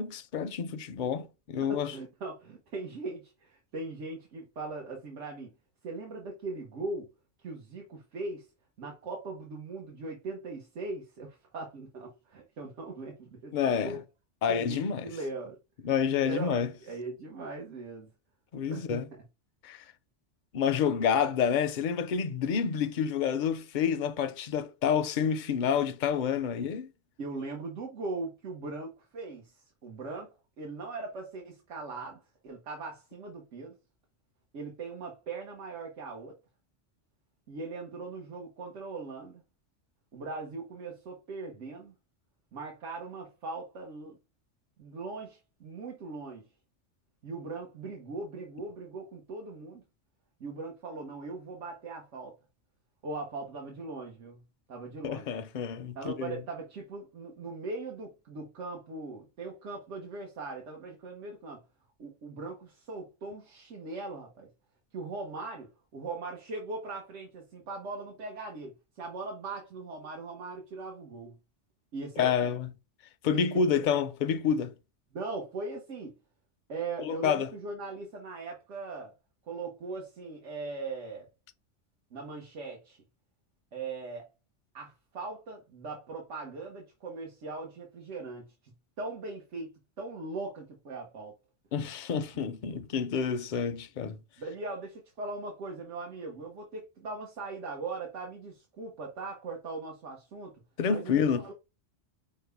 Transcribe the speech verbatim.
expert em futebol. Eu acho. Não, tem gente, tem gente que fala assim pra mim, você lembra daquele gol que o Zico fez na Copa do Mundo de oitenta e seis? Eu falo, não, eu não lembro desse É, gol. aí é demais. Leandro. Aí já é Não, demais. aí é demais mesmo. Pois é. Uma jogada, né? Você lembra aquele drible que o jogador fez na partida tal, semifinal de tal ano? Aí é. Eu lembro do gol que o Branco fez. O Branco, ele não era para ser escalado, ele estava acima do peso, ele tem uma perna maior que a outra, e ele entrou no jogo contra a Holanda. O Brasil começou perdendo, marcaram uma falta l- longe, muito longe. E o Branco brigou, brigou, brigou com todo mundo. E o Branco falou, não, eu vou bater a falta. Ou a falta tava de longe, viu? Tava de longe. Que Tava, pare- legal. tava tipo no, no meio do, do campo, tem o campo do adversário, tava praticando no meio do campo. O, o Branco soltou um chinelo, rapaz. Que o Romário, o Romário chegou pra frente assim, pra bola não pegar nele. Se a bola bate no Romário, o Romário tirava o gol. E esse é, Caramba. Foi bicuda, então. Foi bicuda. não, foi assim. é, eu lembro que Colocada. o jornalista na época colocou assim, é, na manchete, é, a falta da propaganda de comercial de refrigerante, de tão bem feito, tão louca que foi a falta. Que interessante, cara. Daniel, deixa eu te falar uma coisa, meu amigo. Eu vou ter que dar uma saída agora, tá? Me desculpa, tá? Cortar o nosso assunto, mas eu te Tranquilo. falo,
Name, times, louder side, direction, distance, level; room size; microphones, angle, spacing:
voice 1, 0.0-2.0 13.5-14.0 14.4-15.1 15.8-16.7 18.5-19.1 19.6-19.8 20.5-26.9 55.0-56.4 72.2-72.7 73.2-74.7 77.0-77.5 91.7-94.2 100.8-101.4, left 7 dB, 55° left, 0.5 m, -28 dB
voice 2, 1.6-5.5 5.8-7.1 7.4-8.5 8.8-14.0 14.5-15.6 16.2-18.1 18.7-19.0 27.2-33.7 34.5-36.4 37.5-39.4 40.1-41.9 42.5-44.2 44.8-46.4 47.2-49.8 50.4-52.4 53.0-54.4 54.7-55.3 56.0-61.6 62.0-64.5 64.9-71.4 71.9-72.5 73.3-73.9 75.1-76.2 76.7-79.1 79.5-81.3 82.1-83.0 83.7-84.3 84.7-88.4 89.0-89.7 90.0-91.3 92.1-92.2 92.7-92.8 94.4-100.5 100.9-101.5, right 3 dB, 80° right, 1.3 m, -40 dB
5.7 x 2.2 x 3.3 m
omnidirectional pair, 1.2 m